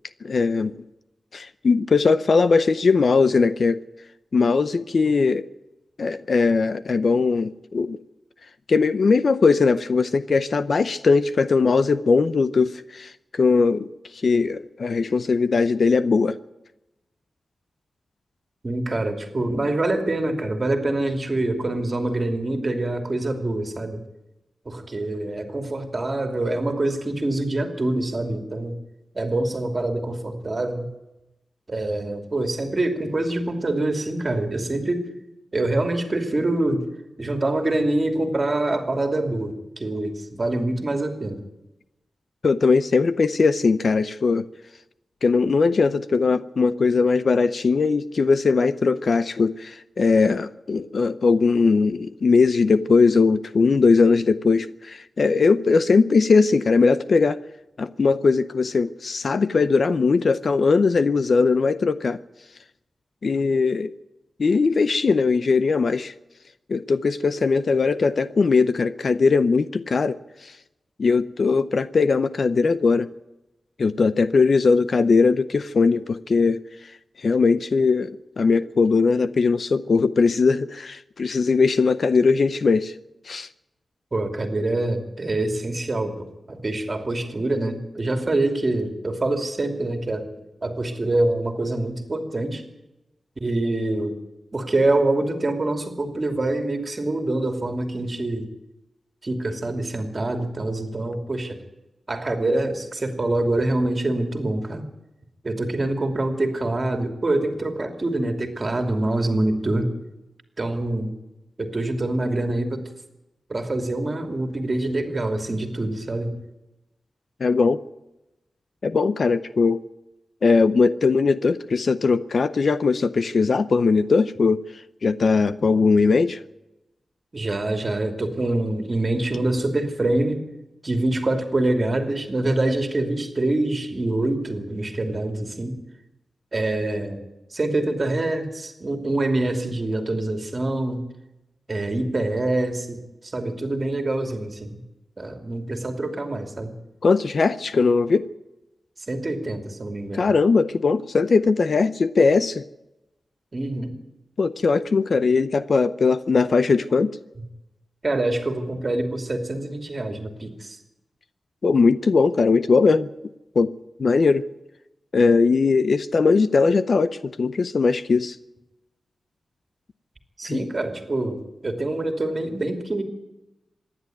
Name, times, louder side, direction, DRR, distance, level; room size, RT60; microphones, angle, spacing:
voice 1, 0.2-0.7 1.3-3.8 4.3-5.5 6.0-8.0 8.7-13.9 14.2-16.4 42.4-44.5 45.2-57.4 57.8-62.2 63.2-63.9 64.4-66.1 66.7-70.2 70.4-70.5 71.0-73.1 73.8-76.6 77.2-82.9 83.3-83.5 117.4-117.8 118.8-119.8 120.4-124.6 125.0-126.4 147.0-148.3 150.1-152.7 154.4-157.2 161.6-163.1 163.5-163.7 164.0-164.4 165.1-168.4 170.4-170.6, left 4 dB, 50° left, 13 dB, 0.7 m, -20 dB
voice 2, 18.6-24.0 24.6-28.8 29.1-30.9 31.7-35.1 35.5-36.9 37.2-41.4 84.1-90.3 90.6-92.6 93.4-94.2 94.5-98.5 99.2-101.6 102.1-104.8 105.4-109.9 110.6-111.1 111.6-112.8 113.5-116.4 127.3-130.4 130.8-135.8 136.5-137.2 137.5-141.0 141.7-144.8 145.2-146.7 149.1-150.3 153.5-153.9 158.0-160.8 170.4-173.0, right 2 dB, 30° right, 5 dB, 2.7 m, -25 dB
25.5 x 11.0 x 9.3 m, 0.95 s
wide cardioid pair, 170°, 0 cm